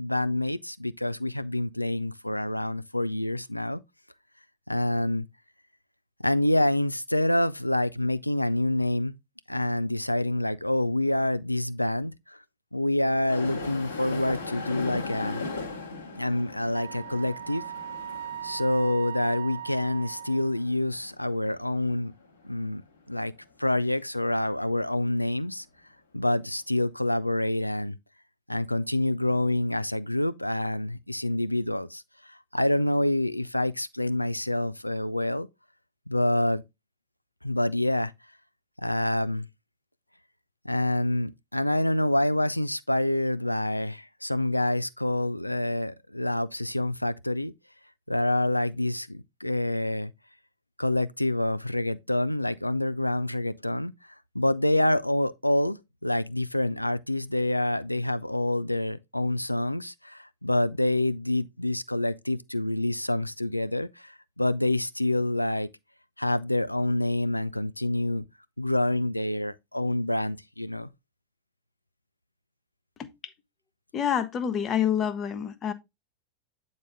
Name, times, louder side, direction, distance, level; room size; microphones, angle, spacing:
voice 1, 0.0-3.8 4.7-5.3 6.2-9.1 9.5-12.4 12.7-15.4 16.2-17.6 18.4-22.1 22.4-22.8 23.1-23.3 23.6-25.7 26.1-28.0 28.5-35.5 36.1-36.6 37.4-38.1 38.8-39.5 40.6-47.5 48.1-50.1 50.8-53.9 54.3-65.7 66.2-68.2 68.6-70.9, left 1 dB, 85° left, 0.4 m, -27 dB
sound 1, 13.3-22.8 23.4-23.5 24.4-24.5, left 3 dB, 70° left, 2.1 m, -39 dB
Wind instrument woodwind instrument, 16.7-20.6, right 10 dB, 65° right, 0.3 m, -38 dB
voice 2, 73.9-75.7, left 9 dB, 25° left, 0.8 m, -27 dB
8.8 x 4.0 x 3.5 m
figure-of-eight pair, 90°, 0 cm